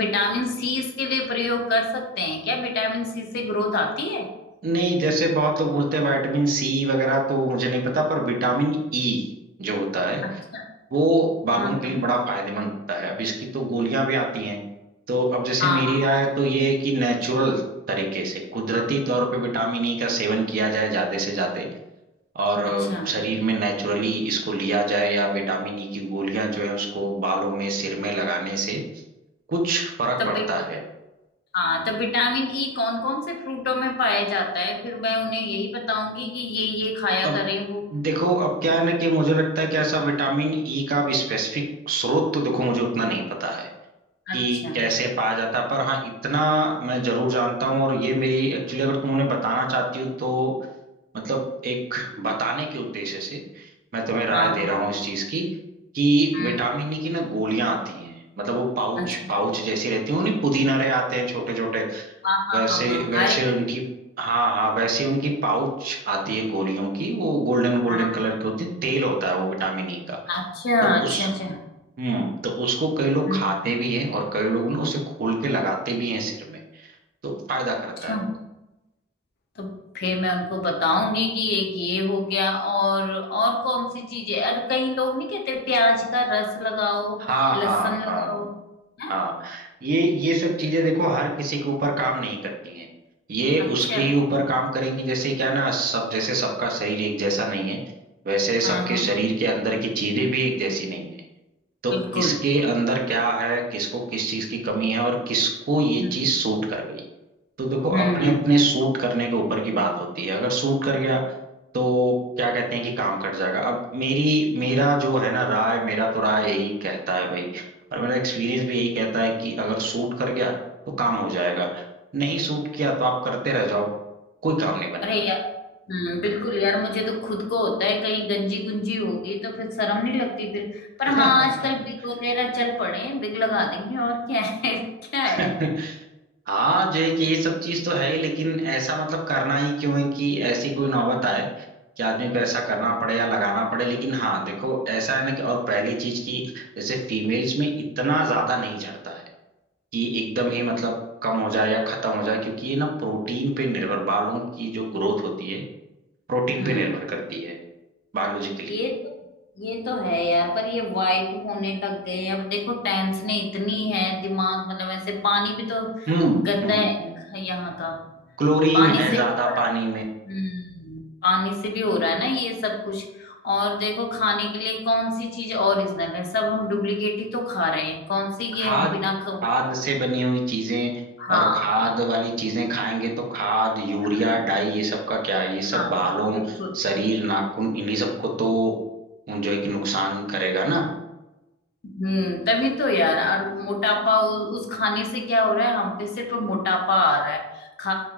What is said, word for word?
Vitamin C इसके लिए प्रयोग कर सकते हैं क्या? विटामिन सी से ग्रोथ आती है? नहीं, जैसे बहुत लोग बोलते हैं विटामिन सी वगैरह, तो मुझे नहीं पता, पर विटामिन ई जो होता है, अच्छा। वो हाँ, बालों के लिए हाँ। बड़ा फ़ायदेमंद होता है। अब इसकी तो गोलियाँ भी आती हैं, तो अब जैसे हाँ, मेरी हाँ। राय तो ये है कि नेचुरल तरीके से, कुदरती तौर पे विटामिन ई का सेवन किया जाए ज़्यादा से ज़्यादा, और अच्छा। शरीर में नेचुरली इसको लिया जाए, या विटामिन ई की गोलियाँ जो है उसको बालों में, सिर में लगाने से कुछ फ़र्क तब पड़ता है। हाँ, तो विटामिन ई कौन कौन से फ्रूटों में पाया जाता है? फिर मैं उन्हें यही बताऊंगी कि ये ये खाया अब करें वो। देखो, अब क्या है ना कि मुझे लगता है कि ऐसा विटामिन ई का भी स्पेसिफिक स्रोत तो देखो मुझे उतना नहीं पता है कि अच्छा। कैसे पाया जाता है, पर हाँ इतना मैं जरूर जानता हूँ, और ये मेरी एक्चुअली, अगर तुम उन्हें बताना चाहती हो तो मतलब एक बताने के उद्देश्य से मैं तुम्हें राय हाँ, दे रहा हाँ। हूँ इस चीज की, कि हम्म। विटामिन ई की ना गोलियां आती हैं, मतलब वो पाउच अच्छा। पाउच जैसी रहती हैं, वो नहीं पुदीना रहे आते हैं छोटे छोटे, हाँ, हाँ, हाँ, वैसे हाँ, वैसे आयुर्वेदिक। उनकी, हाँ हाँ, वैसे उनकी पाउच आती है गोलियों की, वो गोल्डन गोल्डन हाँ। कलर की होती है, तेल होता है वो विटामिन ई का। अच्छा, तो उस अच्छा, अच्छा। हम्म तो उसको कई लोग हम्म। खाते भी हैं, और कई लोग ना उसे खोल के लगाते भी हैं सिर में, तो फायदा करता है अच्छा, वो। तो फिर मैं उनको बताऊंगी कि एक ये हो गया, और और कौन सी चीज है? और कई लोग नहीं कहते प्याज का रस लगाओ, हाँ हाँ लहसुन हाँ लगाओ। है? हाँ, ये ये सब चीजें देखो हर किसी के ऊपर काम नहीं करती हैं, ये उसके अच्छा। ही ऊपर काम करेंगी। जैसे क्या ना, सब जैसे सबका शरीर एक जैसा नहीं है, वैसे हाँ, सबके हाँ। शरीर के अंदर की चीजें भी एक जैसी नहीं है। तो बिल्कुल। किसके अंदर क्या है, किसको किस चीज की कमी है, और किसको ये हम्म। चीज सूट कर गई, तो देखो अपने हम्म। अपने सूट करने के ऊपर की बात होती है। अगर सूट कर गया तो क्या कहते हैं कि काम कट जाएगा। अब मेरी मेरा जो है ना राय, मेरा तो राय यही कहता है भाई, और मेरा एक्सपीरियंस भी यही कहता है कि अगर सूट कर गया तो काम हो जाएगा, नहीं सूट किया तो आप करते रह जाओ, कोई काम नहीं अरे बनेगा। यार। हम्म, बिल्कुल यार, मुझे तो खुद को होता है कहीं गंजी गुंजी होगी तो फिर शर्म नहीं लगती फिर। पर हाँ, आजकल बिग वगैरह चल पड़े हैं, बिग लगा देंगे और क्या है। क्या है। हाँ, जो है कि ये सब चीज तो है ही, लेकिन ऐसा मतलब करना ही क्यों है कि ऐसी कोई नौबत आए कि आदमी को ऐसा करना पड़े या लगाना पड़े। लेकिन हाँ देखो, ऐसा है ना कि, और पहली चीज की, जैसे फीमेल्स में इतना ज्यादा नहीं झड़ता है कि एकदम ही मतलब कम हो जाए या खत्म हो जाए, क्योंकि ये ना प्रोटीन पे निर्भर, बालों की जो ग्रोथ होती है प्रोटीन पे हम्म। निर्भर करती है बायोलॉजिकली। ये तो ये तो है यार, पर ये वाइट होने लग गए अब देखो, टेंशन इतनी है, दिमाग मतलब ऐसे, पानी भी तो हम्म गंदा हम्म है यहाँ का। क्लोरीन पानी है से भी ज्यादा हो रहा पानी में। है। हम्म, पानी से भी हो रहा है ना ये सब कुछ। और देखो खाने के लिए कौन सी चीज ओरिजिनल है? सब हम डुप्लीकेट ही तो खा रहे हैं, कौन सी ये हम खाद बिना ख... खाद से बनी हुई चीजें, और हाँ, खाद वाली चीजें खाएंगे तो खाद, यूरिया, डाई, ये सब का क्या है, ये सब हाँ, बालों, बिल्कुल। शरीर, नाखून, इन्हीं सबको तो जो है कि नुकसान करेगा ना। हम्म, तभी तो यार। और मोटापा उ- उस खाने से क्या हो रहा है, हम पे सिर्फ मोटापा आ रहा है। खा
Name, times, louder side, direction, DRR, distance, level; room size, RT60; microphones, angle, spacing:
voice 1, 0.0-4.3 10.2-10.6 11.6-11.8 15.6-16.0 18.7-18.9 22.9-23.1 30.2-30.5 31.5-37.9 44.3-44.8 54.3-54.7 56.3-56.6 59.0-59.3 62.2-63.4 67.9-68.1 70.3-71.6 73.3-73.5 78.1-78.3 79.6-79.7 79.9-87.2 87.5-88.5 89.0-89.1 93.9-94.1 98.6-99.1 101.9-102.4 106.0-106.3 107.9-108.4 125.0-125.4 125.9-134.8 135.1-135.5 150.6-150.7 156.5-157.0 158.7-159.1 159.6-166.9 167.3-168.0 168.7-169.1 169.5-169.6 170.3-179.4 181.2-181.6 184.1-184.4 185.7-186.0 186.6-186.7 191.8-197.9, left 2 dB, 60° left, 2 dB, 0.4 m, -25 dB
voice 2, 4.6-9.3 9.6-10.2 10.9-14.6 15.1-21.7 22.4-28.8 29.5-30.8 37.2-37.4 37.9-43.7 44.3-50.6 51.1-55.5 55.9-62.1 62.5-63.9 64.2-70.2 70.8-71.3 72.0-76.6 77.2-78.2 87.2-88.5 89.1-92.9 93.3-97.8 98.2-101.2 101.8-107.0 107.6-111.2 111.7-117.6 117.9-120.6 121.0-121.8 122.1-123.9 124.4-125.1 131.0-131.5 135.2-136.0 136.5-141.7 142.0-149.2 149.9-155.6 156.3-157.6 158.1-158.8 166.1-167.1 168.4-170.0 178.6-179.0 179.4-181.0 181.3-188.8 189.3-190.9, right 2 dB, 50° right, 3 dB, 0.4 m, -24 dB
3.0 x 2.2 x 2.3 m, 0.96 s
head